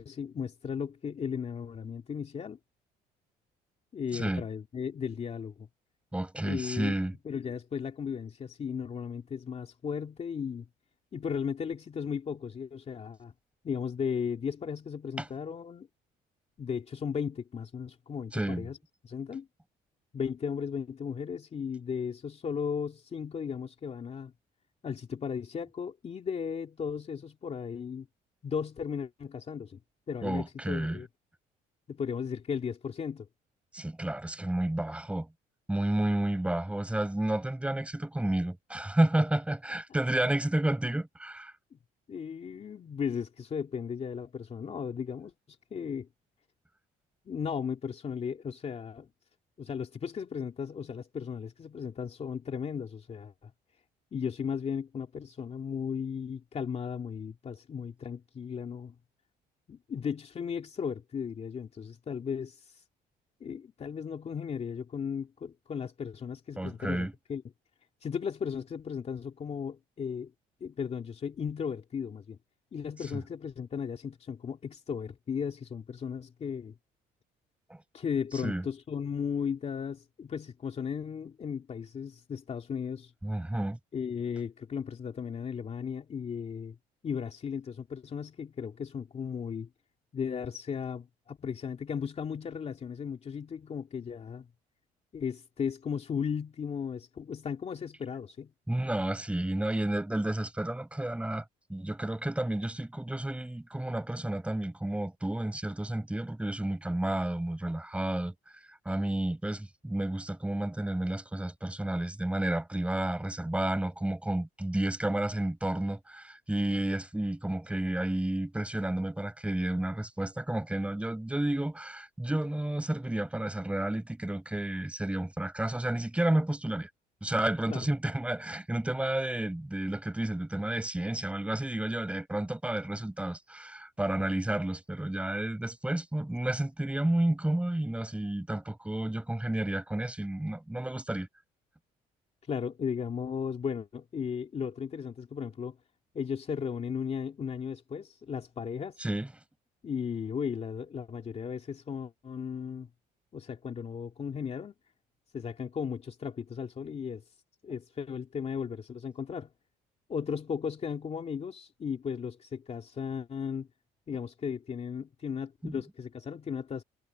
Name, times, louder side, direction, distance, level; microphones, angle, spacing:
voice 1, 0.0-2.6 3.9-5.7 6.4-6.9 7.2-10.7 11.1-13.3 13.6-15.9 16.6-18.8 19.0-19.5 20.1-24.3 24.8-28.1 28.4-29.8 30.1-31.1 31.9-33.3 41.7-41.8 42.1-45.3 45.7-46.1 47.3-49.1 49.6-53.5 54.1-58.9 59.7-62.5 63.4-67.4 68.0-70.3 70.6-72.4 72.7-76.7 77.9-83.1 83.9-86.8 87.0-89.7 90.1-94.5 95.1-98.5 127.7-127.9 142.5-145.8 146.1-149.0 149.8-152.9 153.3-154.7 155.3-157.2 157.6-159.5 160.1-163.7 164.1-166.8, left 7 dB, 40° left, 2.7 m, -36 dB
voice 2, 6.1-7.1 15.2-15.3 18.3-18.7 30.2-31.0 33.7-35.3 35.7-41.5 66.6-67.1 73.1-73.2 77.7-77.8 78.4-78.6 83.2-83.8 98.7-101.4 101.7-108.3 108.7-126.9 127.2-141.3 149.0-149.3 165.6-165.7, right 1 dB, 5° right, 5.0 m, -31 dB
cardioid pair, 110°, 17 cm